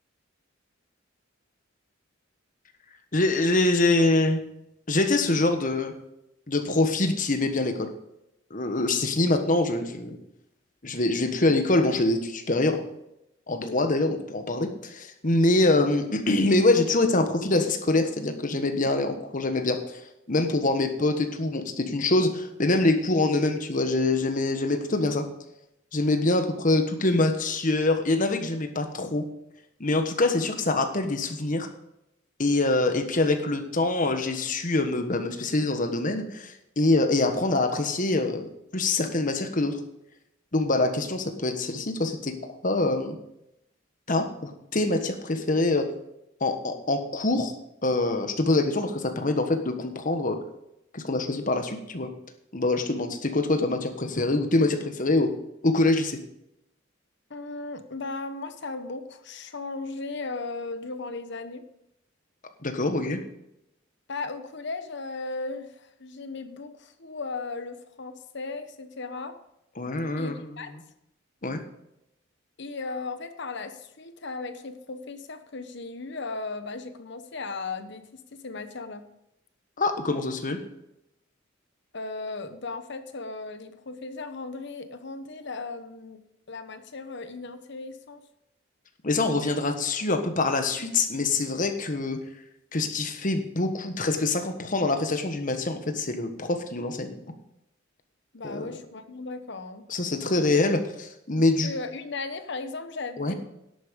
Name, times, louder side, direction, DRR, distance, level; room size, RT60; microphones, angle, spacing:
voice 1, 3.1-4.4 4.9-5.9 6.5-7.9 8.5-10.2 10.8-12.8 13.5-25.2 25.9-29.2 29.8-31.7 32.4-39.8 40.5-43.2 44.1-45.9 46.4-47.5 47.8-50.4 50.9-52.1 52.5-55.3 55.6-56.2 62.6-63.2 69.8-70.5 71.4-71.6 79.8-80.6 89.0-92.2 92.7-97.1 98.4-98.8 99.9-101.7 103.2-103.3, left 2 dB, 40° left, 7 dB, 1.4 m, -25 dB
voice 2, 57.3-61.6 64.1-69.4 70.2-70.7 72.6-79.1 81.9-86.2 86.5-88.2 98.3-99.9 101.6-103.3, left 3 dB, 60° left, 10 dB, 1.0 m, -36 dB
11.0 x 8.7 x 5.3 m, 0.83 s
head